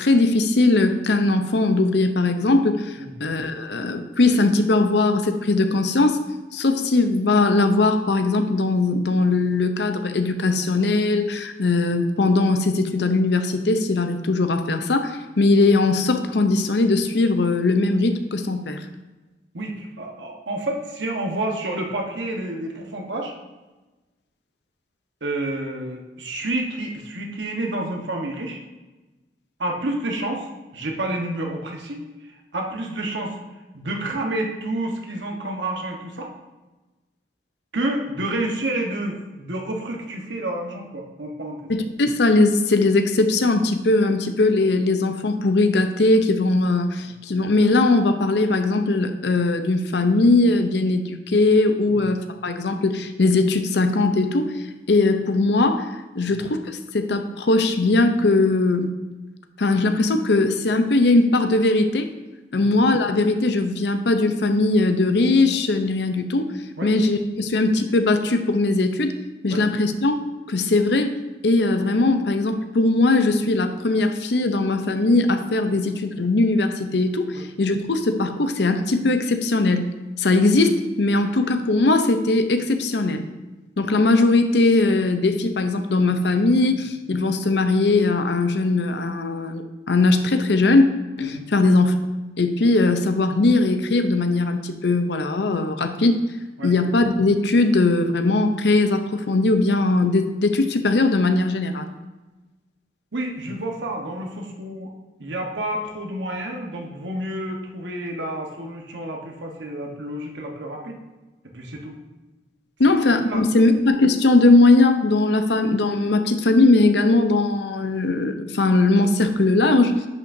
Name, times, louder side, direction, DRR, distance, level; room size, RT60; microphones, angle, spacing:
voice 1, 0.0-6.2 6.5-18.8 41.7-56.6 56.9-59.0 59.6-62.1 62.5-66.5 66.8-69.1 69.4-70.2 70.5-71.1 71.4-79.9 80.2-83.2 83.8-90.9 91.2-92.0 92.4-96.2 96.6-101.9 112.8-119.9, left 2 dB, 70° left, 8 dB, 0.7 m, -20 dB
voice 2, 19.5-23.3 25.2-28.6 29.6-30.5 30.7-32.0 32.5-33.3 33.7-36.3 37.7-41.6 51.9-52.0 56.2-56.3 62.5-62.7 66.8-66.9 69.5-69.6 77.3-77.4 91.2-91.4 96.6-96.7 103.1-104.9 105.2-111.0 111.4-112.0 113.3-113.4, right 1 dB, 85° right, 1 dB, 1.2 m, -29 dB
10.5 x 5.8 x 2.7 m, 1.1 s
head